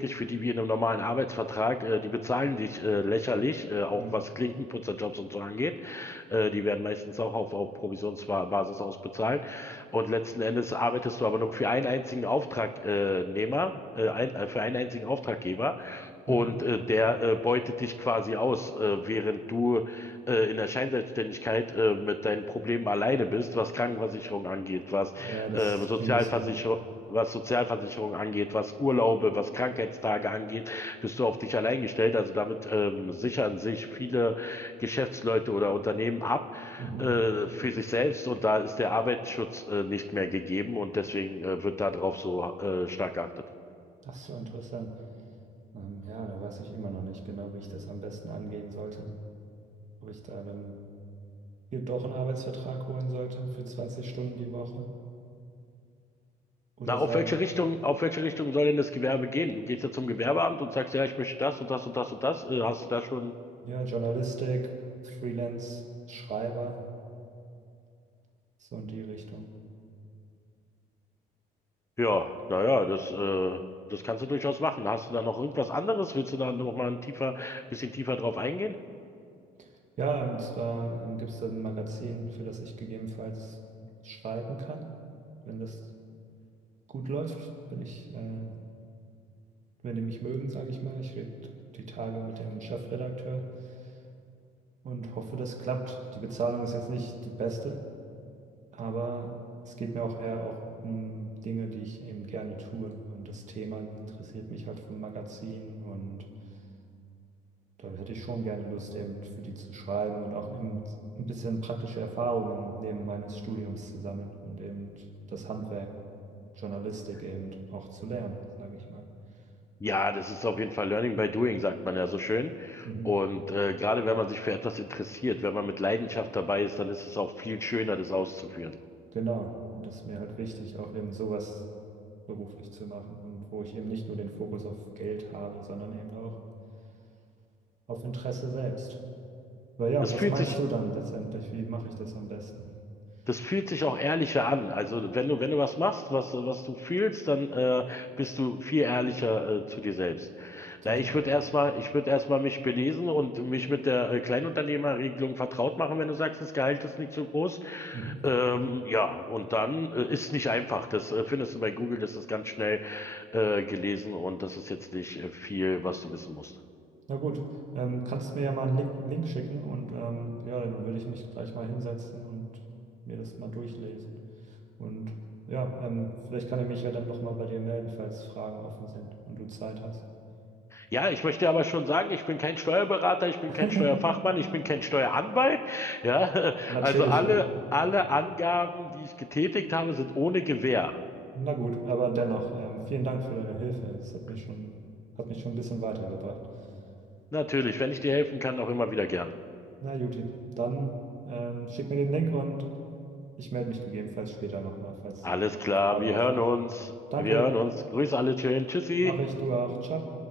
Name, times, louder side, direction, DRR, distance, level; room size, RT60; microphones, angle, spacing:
voice 1, 0.0-26.8 27.1-43.3 56.9-63.3 72.0-73.6 73.9-78.7 119.8-128.8 140.0-140.5 143.3-166.6 180.7-187.4 187.7-191.0 197.3-199.3 205.2-206.9 207.2-209.1, left 2 dB, 15° left, 9 dB, 0.8 m, -29 dB
voice 2, 25.2-26.6 36.8-37.1 44.0-44.9 45.7-49.1 50.0-50.8 51.7-54.9 56.8-57.4 63.6-64.7 65.0-65.8 66.1-66.8 68.6-69.5 79.6-79.7 80.0-83.6 84.0-84.9 85.5-85.8 86.9-88.6 89.8-91.3 91.7-93.4 94.8-97.8 98.7-99.3 99.7-106.3 107.8-114.9 115.3-115.9 116.6-119.0 122.9-123.1 129.1-131.6 132.3-136.4 137.9-139.0 139.8-142.5 150.8-151.2 157.9-158.2 167.1-167.4 167.7-172.5 173.1-174.0 174.5-175.1 175.5-180.0 183.5-184.0 186.7-187.3 191.3-194.8 195.2-196.4 199.8-201.0 201.3-202.7 203.4-205.3 205.9-206.2 207.1-207.5 209.0-210.0, right 4 dB, 45° right, 2 dB, 2.0 m, -34 dB
28.0 x 10.5 x 4.6 m, 2.4 s
cardioid pair, 110°, 17 cm